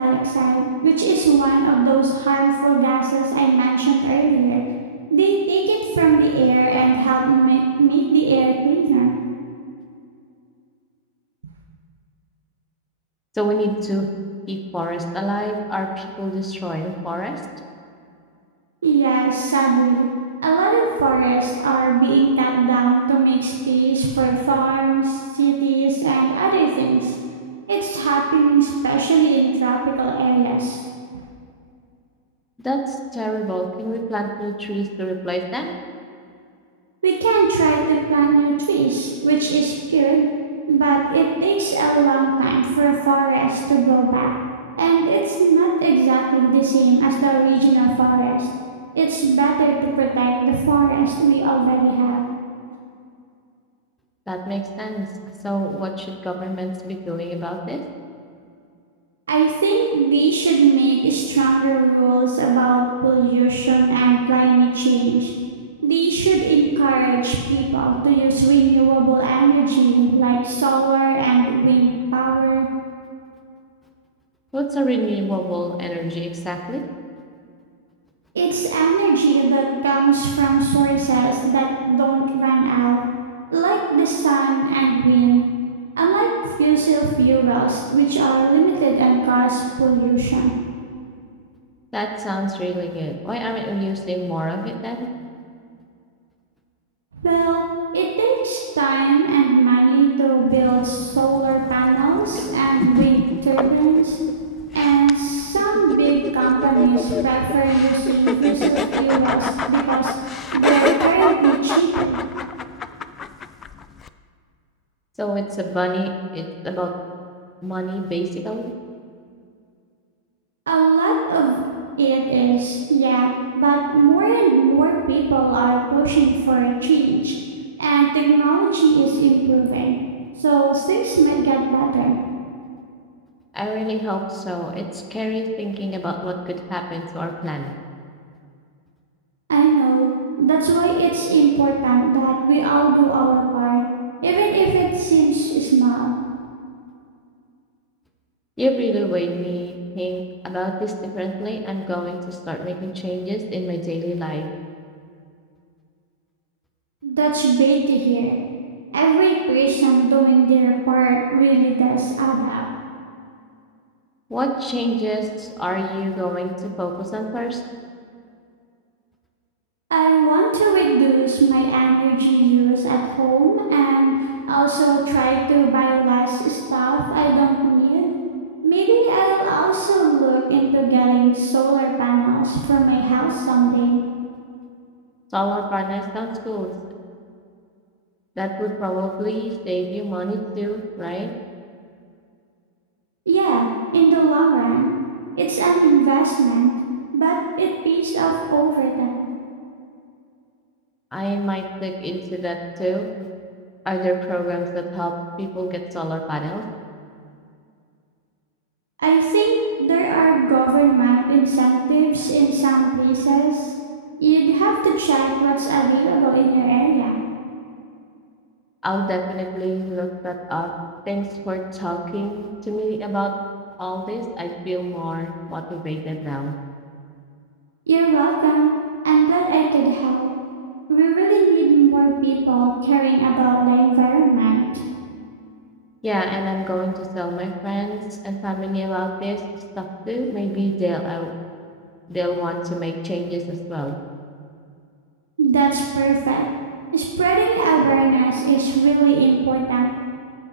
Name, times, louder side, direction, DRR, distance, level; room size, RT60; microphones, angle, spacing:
voice 1, 0.0-4.6 5.1-9.2 18.8-20.1 20.4-27.2 27.7-30.8 37.0-40.3 40.7-44.3 44.8-48.5 48.9-52.2 59.3-65.3 65.8-72.7 78.3-83.0 83.5-85.5 86.0-90.5 97.2-97.6 97.9-104.2 104.7-112.2 120.7-121.6 122.0-127.3 127.8-130.0 130.4-132.2 139.5-140.1 140.4-143.8 144.2-146.1 157.0-158.4 158.9-162.7 169.9-178.1 178.6-184.0 193.3-194.9 195.4-196.7 197.1-199.3 209.0-213.7 214.2-217.2 227.9-228.7 229.0-230.3 230.9-234.8 245.4-246.4 246.9-249.9, right 5 dB, 70° right, 2 dB, 0.5 m, -17 dB
voice 2, 13.3-14.1 14.5-17.4 32.6-35.7 54.3-55.1 55.4-57.8 74.5-76.8 91.9-95.1 115.2-116.9 117.6-118.7 133.5-137.7 148.6-154.5 164.3-167.6 185.3-186.7 188.4-191.3 201.1-203.3 203.8-205.1 205.4-206.6 218.8-220.7 221.1-223.3 223.8-226.5 236.0-239.4 239.8-241.3 242.1-243.9, equal, 5° left, 3 dB, 0.8 m, -26 dB
sound 1, 100.5-114.1, left 6 dB, 20° left, 0.3 m, -28 dB
14.0 x 5.5 x 3.0 m, 2.3 s
figure-of-eight pair, 90°, 0 cm